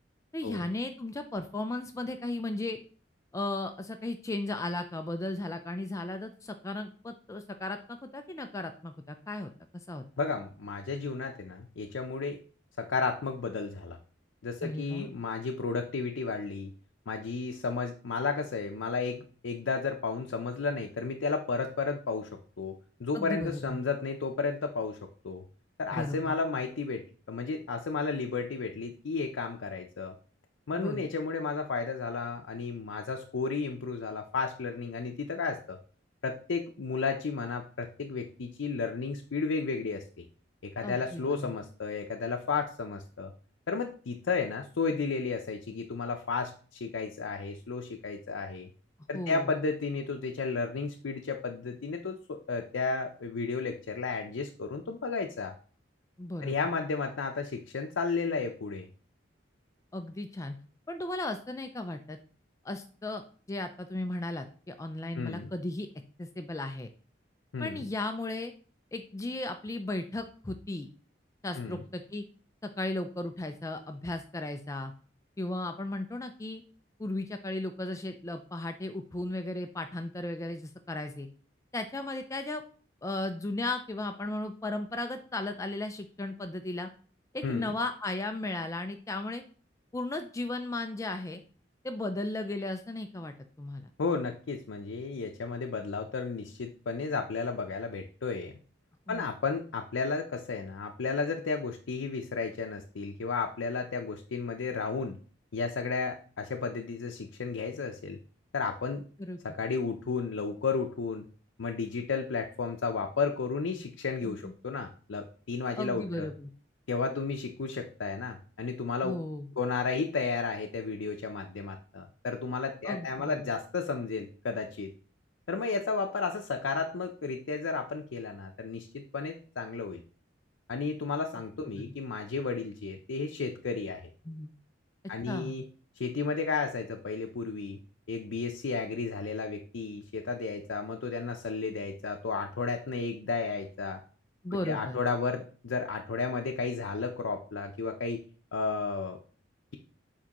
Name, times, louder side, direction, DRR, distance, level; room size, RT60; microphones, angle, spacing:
voice 1, 0.3-2.8 3.3-9.5 9.9-10.0 14.6-15.1 23.1-23.8 25.9-26.3 30.7-31.0 40.8-41.5 49.1-49.5 56.2-56.5 59.9-60.6 60.9-62.2 62.6-63.2 63.5-65.9 66.2-66.9 67.6-68.5 68.9-70.9 71.4-72.2 72.6-74.9 75.4-76.6 77.0-81.3 81.7-82.6 83.0-86.9 87.3-89.4 89.9-91.4 91.8-93.9 99.1-99.3 109.2-109.6 114.2-114.3 115.8-116.5 119.0-119.5 122.8-123.5 134.2-134.5 135.3-135.6 144.4-145.0, left 2 dB, 15° left, 6 dB, 0.4 m, -35 dB
voice 2, 10.2-12.4 12.8-14.0 14.4-16.7 17.1-22.3 22.6-25.0 25.2-25.4 25.8-30.1 30.7-35.8 36.2-40.2 40.6-43.3 43.7-48.7 49.1-55.5 56.4-58.9 65.2-65.5 67.5-67.9 71.6-71.8 87.4-87.7 94.0-98.5 99.1-105.2 105.5-108.2 108.5-109.0 109.4-111.3 111.6-116.3 116.9-119.1 119.6-124.9 125.5-130.0 130.7-134.0 135.1-135.6 136.0-137.8 138.1-144.0 144.6-148.2 148.5-149.2, left 4 dB, 90° left, 3 dB, 0.5 m, -33 dB
7.3 x 4.5 x 2.9 m, 0.42 s
head